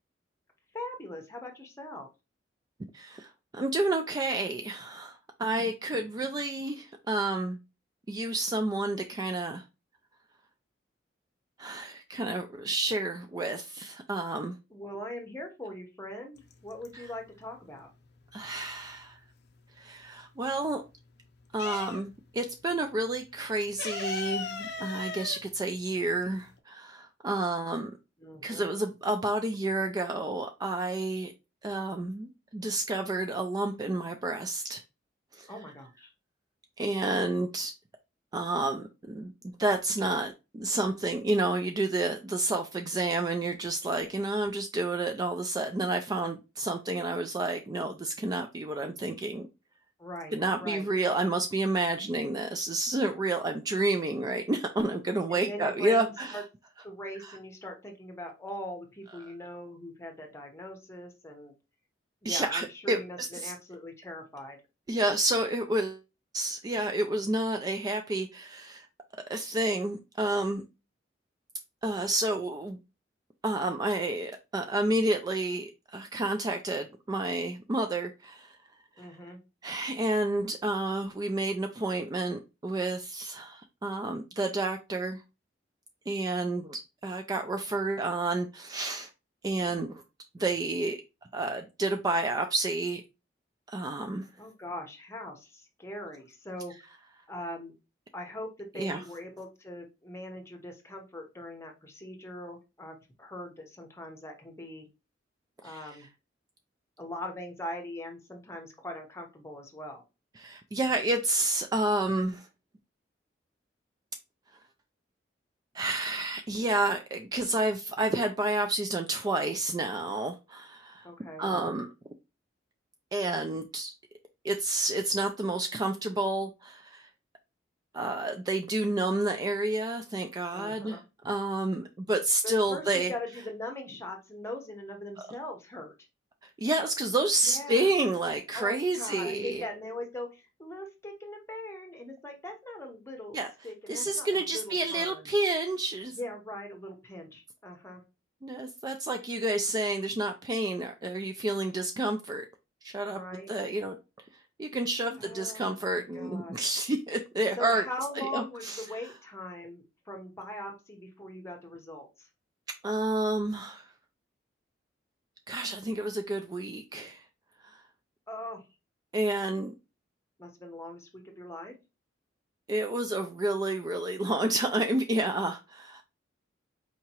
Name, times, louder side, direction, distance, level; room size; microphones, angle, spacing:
voice 1, 0.7-2.1 14.7-17.9 28.2-28.7 35.5-36.1 50.0-50.3 50.6-50.9 55.3-56.4 56.8-61.5 62.2-64.6 79.0-79.4 94.4-96.7 97.3-97.7 98.1-104.9 105.6-106.1 107.0-110.0 121.0-121.5 130.5-131.0 132.4-135.9 137.4-137.9 138.5-143.4 143.6-145.3 146.1-148.0 153.1-153.5 155.2-156.6 157.5-162.3 168.3-168.6 170.4-171.7, left 1 dB, 15° left, 0.9 m, -41 dB
voice 2, 2.9-7.6 8.1-9.6 11.6-14.6 16.9-17.1 18.3-19.2 19.8-20.8 21.5-27.9 28.4-31.3 31.6-34.8 35.3-35.5 36.8-37.7 38.3-49.5 50.3-56.4 57.2-57.4 62.2-63.5 64.9-66.0 66.3-68.9 69.3-70.6 71.8-72.8 73.4-78.6 79.0-79.1 79.6-85.2 86.1-89.1 89.4-90.0 90.3-91.0 91.3-93.0 93.7-94.3 98.8-99.0 105.6-106.0 110.4-112.5 115.7-121.1 121.4-121.9 123.1-123.9 124.4-127.1 127.9-131.0 131.2-133.1 136.4-139.6 143.3-143.5 143.9-146.2 148.4-152.5 152.8-153.2 153.5-154.0 154.6-157.8 158.2-158.8 162.8-163.8 165.5-167.2 167.6-167.8 169.1-169.7 172.7-176.0, right 2 dB, 20° right, 0.3 m, -30 dB
sound 1, 16.4-17.3 17.6-19.6 20.0-22.3 22.6-22.8 23.0-26.6, left 4 dB, 60° left, 0.5 m, -37 dB
4.6 x 2.8 x 2.9 m
head